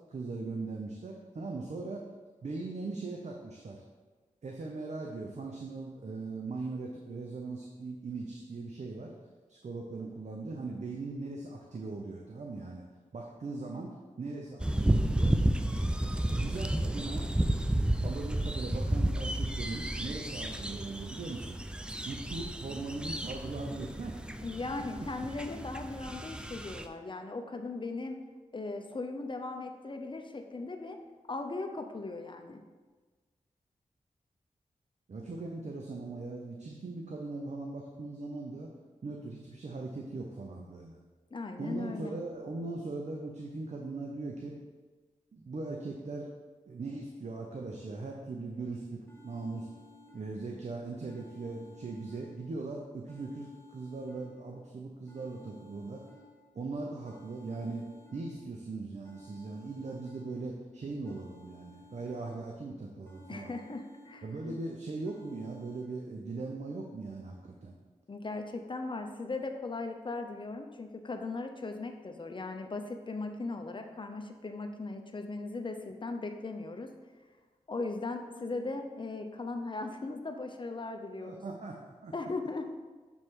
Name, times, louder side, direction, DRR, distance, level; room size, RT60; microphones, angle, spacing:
voice 1, 0.1-2.0 2.4-3.8 4.4-9.1 9.5-12.8 13.1-15.4 16.4-17.3 18.0-21.6 22.1-24.1 25.0-25.1 35.1-38.7 39.0-41.0 41.6-44.6 45.3-46.3 46.7-49.7 50.1-56.0 56.5-63.5 64.2-67.3 67.6-67.7 81.2-82.1, right 3 dB, 55° right, 1 dB, 0.7 m, -39 dB
sound 1, 14.6-26.9, right 1 dB, 5° right, 0.4 m, -32 dB
voice 2, 24.4-28.2 28.5-31.0 31.3-32.6 41.3-42.2 63.3-64.6 68.1-76.9 77.7-81.4 82.1-82.7, left 3 dB, 35° left, 5 dB, 0.7 m, -38 dB
sound 2, 49.1-50.7 51.1-52.7 53.1-54.7 55.1-56.7 57.1-58.6 59.0-60.6 61.0-62.6 63.1-64.6 65.0-65.8, left 1 dB, 15° left, 1.0 m, -57 dB
7.1 x 3.2 x 4.6 m, 1.3 s
cardioid pair, 45°, 14 cm